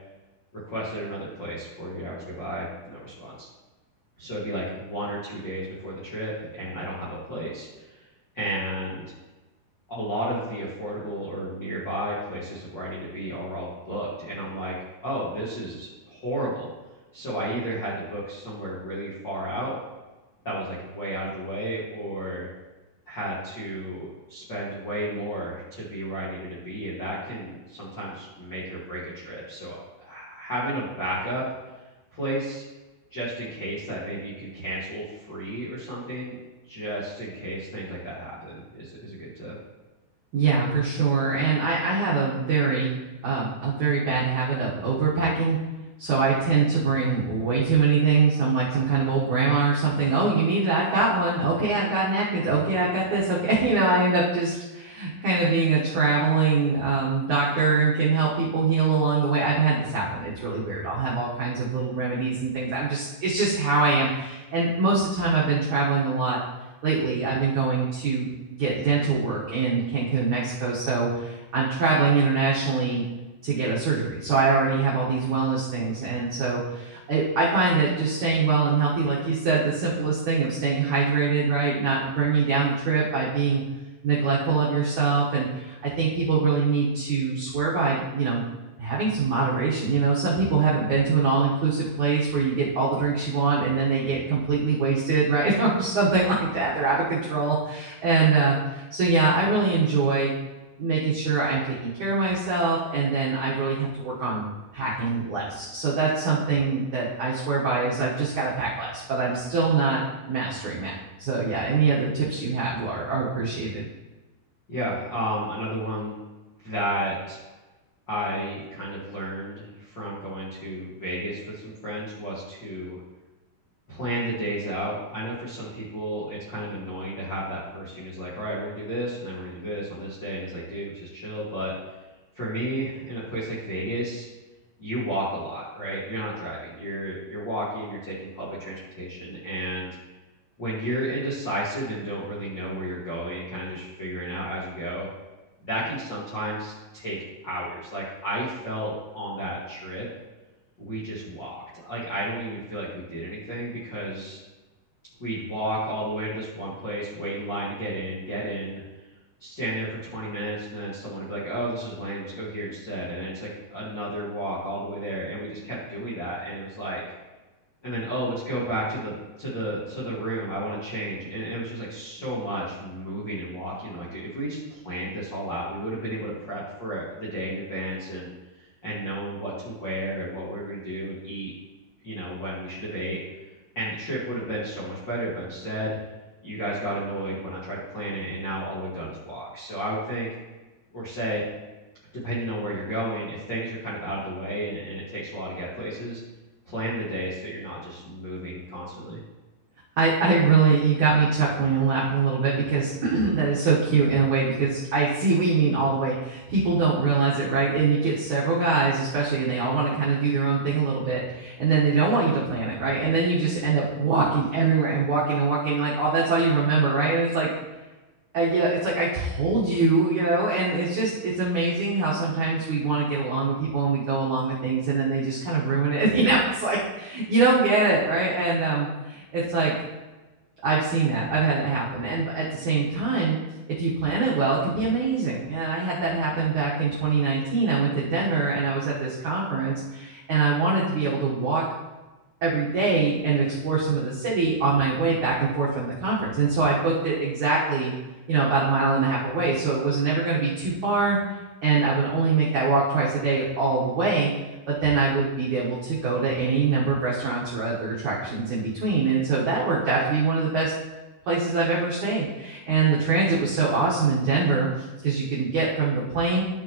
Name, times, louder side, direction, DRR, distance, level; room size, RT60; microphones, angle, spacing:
voice 1, 0.6-3.5 4.2-8.0 8.3-9.0 9.9-14.7 15.0-16.7 17.1-19.8 20.4-22.5 23.1-31.4 32.1-32.6 33.1-36.3 36.6-39.5 94.0-94.3 114.7-116.2 116.6-117.4 118.1-123.0 123.9-131.7 132.3-134.3 134.8-139.9 140.6-145.1 145.6-147.2 147.4-150.1 150.8-154.4 155.2-158.8 159.4-167.0 167.8-169.1 169.4-178.3 178.6-181.5 182.0-183.2 183.7-186.0 186.4-190.3 190.9-191.4 192.1-196.2 196.6-199.2, right 1 dB, 65° left, -8 dB, 1.1 m, -32 dB
voice 2, 40.3-43.0 43.2-45.6 46.0-66.4 66.8-73.0 73.4-83.6 84.0-88.4 88.8-100.3 100.8-104.4 104.7-110.0 110.3-110.9 111.2-113.9 200.0-217.5 218.3-229.7 230.6-233.4 233.7-241.6 242.4-247.9 248.3-251.2 251.6-254.3 254.7-260.7 261.3-266.4, right 4 dB, 80° right, -6 dB, 1.7 m, -23 dB
12.5 x 6.6 x 3.1 m, 1.1 s
omnidirectional pair, 5.6 m